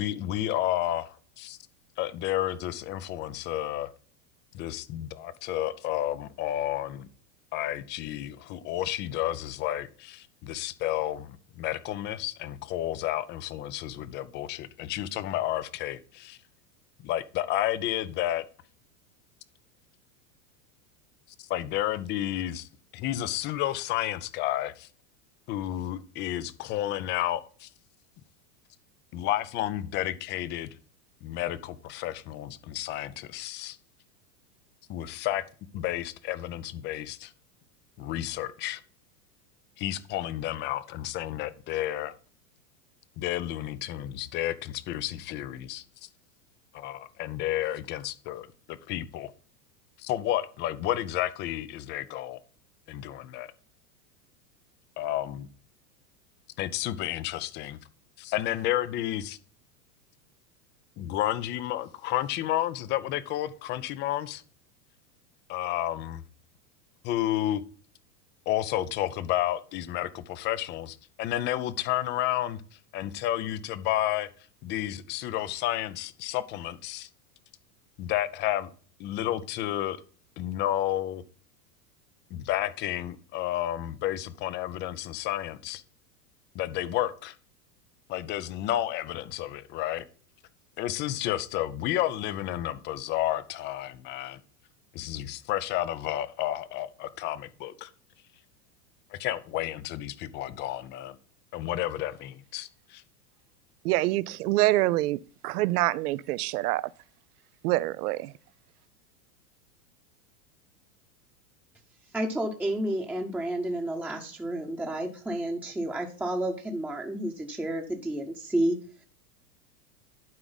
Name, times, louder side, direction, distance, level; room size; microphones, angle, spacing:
voice 1, 0.0-1.6 2.0-3.9 4.5-7.1 7.5-16.4 17.0-18.4 21.4-22.7 22.9-24.9 25.5-27.7 29.1-30.7 31.2-33.8 34.9-35.4 35.7-37.3 38.0-38.8 39.8-42.1 43.2-46.1 46.7-49.3 50.0-52.4 52.9-53.5 55.0-55.5 56.6-57.8 58.2-59.4 61.0-64.4 65.5-66.2 67.0-67.6 68.5-72.6 72.9-74.3 74.6-77.1 78.0-78.7 79.0-80.0 80.4-81.2 82.3-85.8 86.5-87.3 88.1-90.0 90.8-94.4 94.9-97.9 99.1-101.2 101.5-103.0, left 13 dB, 25° left, 0.4 m, -31 dB
voice 2, 103.8-106.9 107.6-108.3, right 17 dB, 70° right, 0.6 m, -26 dB
voice 3, 112.1-119.0, right 1 dB, 5° right, 0.9 m, -31 dB
11.5 x 4.8 x 4.0 m
supercardioid pair, 135°, 47 cm